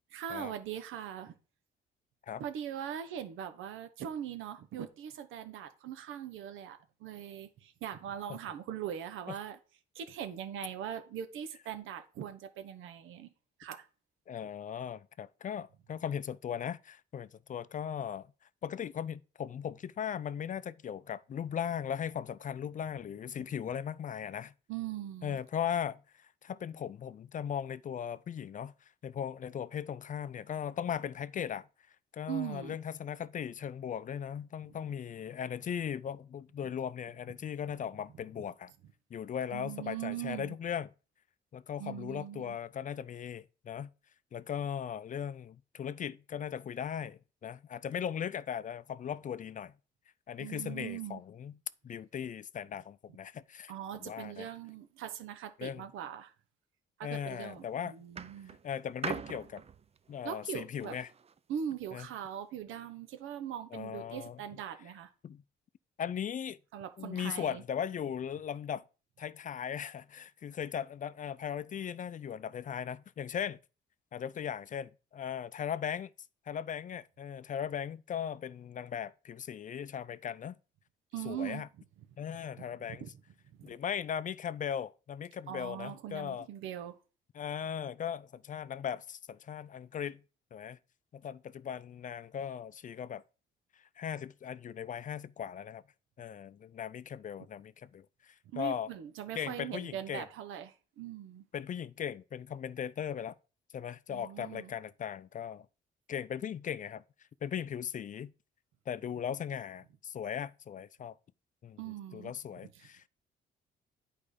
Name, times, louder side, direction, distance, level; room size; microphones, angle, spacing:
voice 1, 0.1-1.3 2.4-9.6 9.9-13.3 13.6-13.9 24.7-25.4 32.3-32.8 39.5-40.6 41.8-42.6 50.4-51.2 53.7-56.3 57.0-58.6 60.2-61.0 61.5-65.1 66.7-67.6 81.1-81.6 82.6-83.1 83.5-83.8 85.5-86.9 98.5-101.4 104.1-104.7 111.8-112.3 112.6-112.9, right 10 dB, 85° right, 1.0 m, -41 dB
voice 2, 14.3-18.3 18.6-24.5 25.2-28.7 29.0-31.7 32.1-38.7 39.1-40.9 41.5-43.9 44.3-49.7 50.3-51.6 51.8-53.7 54.0-54.5 55.6-55.8 57.0-57.9 58.6-59.6 60.1-61.1 61.9-62.1 63.7-64.4 65.2-65.4 66.0-66.6 67.0-68.8 69.2-73.6 74.1-76.1 76.5-80.6 81.2-81.7 82.2-83.0 83.6-86.5 87.3-90.2 90.5-90.8 91.1-93.2 94.0-95.8 96.2-98.9 99.4-100.3 101.5-103.3 103.7-105.7 106.1-107.0 107.4-108.3 108.9-111.2 111.6-111.8 112.1-113.1, left 8 dB, 40° left, 0.4 m, -38 dB
sound 1, 57.1-57.5 58.2-61.4 62.2-62.3, right 6 dB, 30° right, 0.5 m, -42 dB
8.7 x 4.8 x 5.0 m
cardioid pair, 90°, 20 cm